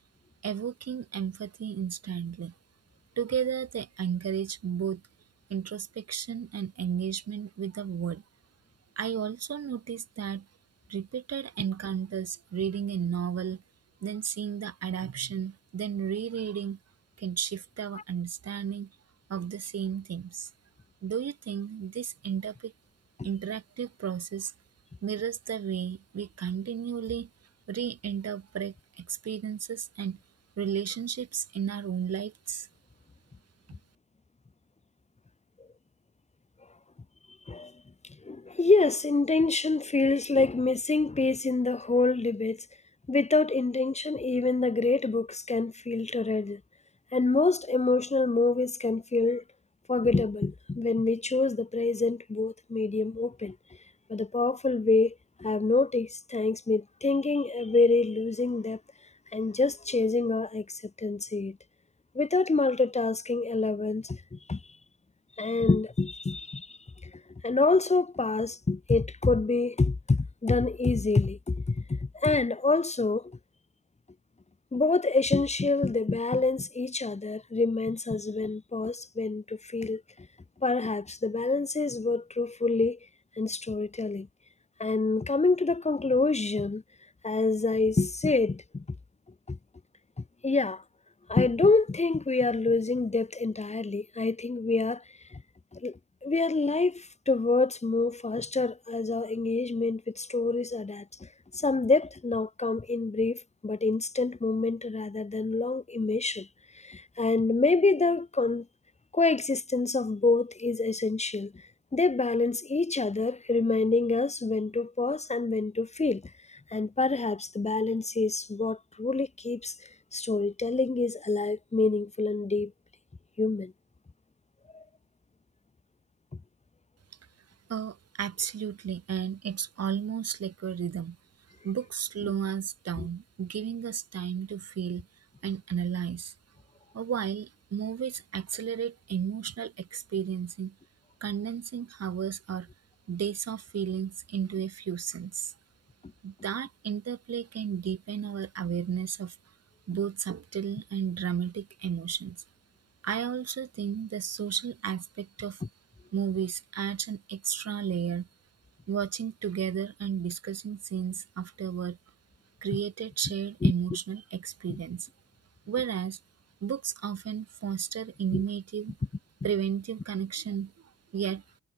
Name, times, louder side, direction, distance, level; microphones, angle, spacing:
voice 1, 0.4-2.5 3.2-5.0 5.5-8.2 9.0-10.5 10.9-13.6 14.0-16.8 17.2-18.9 19.3-20.5 21.0-22.7 23.2-24.5 25.0-27.3 27.7-30.2 30.6-32.7 127.7-131.2 131.6-135.1 135.4-136.3 136.9-140.8 141.2-142.7 143.1-145.5 146.2-149.4 149.9-152.4 153.0-155.6 156.1-158.3 158.9-162.0 162.6-165.1 165.7-166.2 166.6-169.0 169.4-170.7 171.1-171.4, right 8 dB, 55° right, 5.7 m, -33 dB
voice 2, 38.2-42.6 43.1-46.6 47.1-49.4 49.9-53.6 54.1-58.8 59.3-61.6 62.1-64.6 65.4-67.1 67.4-73.4 74.7-80.0 80.6-83.0 83.4-84.3 84.8-86.8 87.2-88.8 89.5-89.6 90.4-90.8 91.3-95.0 95.3-95.4 95.7-106.5 106.7-108.6 109.1-111.6 111.9-116.2 116.5-119.7 120.1-122.7 123.4-123.7 124.7-124.8 133.0-133.1 163.6-163.7 168.3-168.4, left 3 dB, 20° left, 2.9 m, -27 dB
cardioid pair, 90°, 30 cm